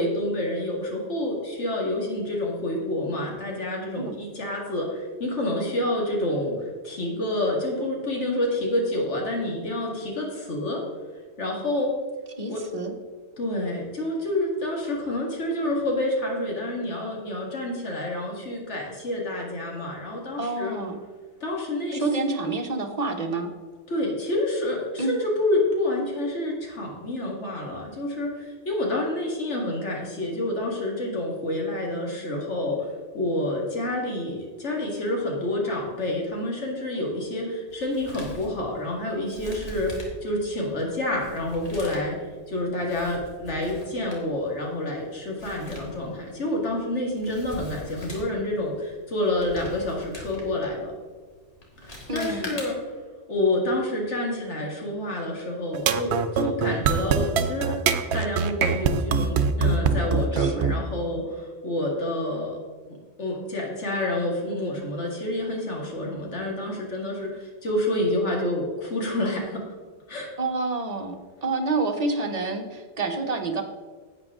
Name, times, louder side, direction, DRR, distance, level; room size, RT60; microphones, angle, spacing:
voice 1, 0.0-10.8 11.4-11.9 12.5-12.6 13.4-20.7 21.4-22.4 23.9-32.8 33.1-50.9 51.8-52.8 53.3-57.8 58.1-62.6 62.9-69.6 70.1-70.3, left 1 dB, 90° left, -1 dB, 2.2 m, -28 dB
voice 2, 12.4-12.9 20.4-21.0 21.9-23.5 25.0-25.2 52.1-52.6 60.3-60.7 70.4-71.2 71.4-73.6, right 3 dB, 35° right, 4 dB, 1.0 m, -28 dB
Male speech man speaking, 37.7-53.0, left 1 dB, 35° left, 1.9 m, -43 dB
sound 1, 55.7-60.8, right 6 dB, 75° right, 0.9 m, -23 dB
11.0 x 8.4 x 3.6 m, 1.4 s
omnidirectional pair, 1.2 m